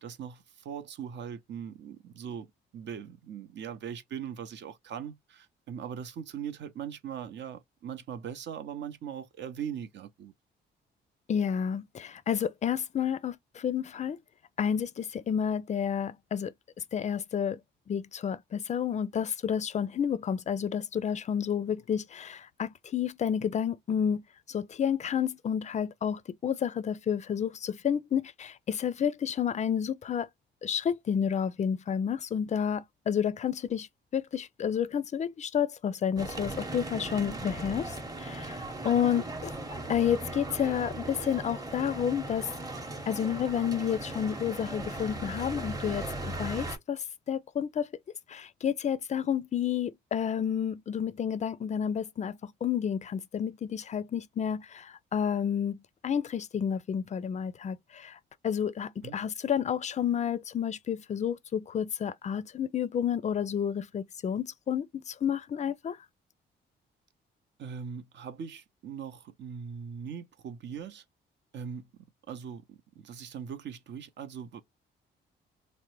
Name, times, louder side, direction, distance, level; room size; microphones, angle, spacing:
voice 1, 0.0-2.5 2.7-10.3 38.9-39.2 59.0-59.2 67.6-71.0 71.5-71.9 72.3-72.8 73.0-74.6, right 8 dB, 65° right, 0.7 m, -40 dB
voice 2, 11.3-14.2 14.6-16.5 16.9-17.6 17.9-24.2 24.5-30.3 30.6-33.9 34.1-39.2 39.9-42.5 43.1-47.9 48.3-58.2 58.4-66.0, left 8 dB, 35° left, 0.4 m, -30 dB
sound 1, 36.2-46.8, right 2 dB, 20° right, 0.8 m, -38 dB
3.3 x 2.1 x 3.0 m
cardioid pair, 90°, 20 cm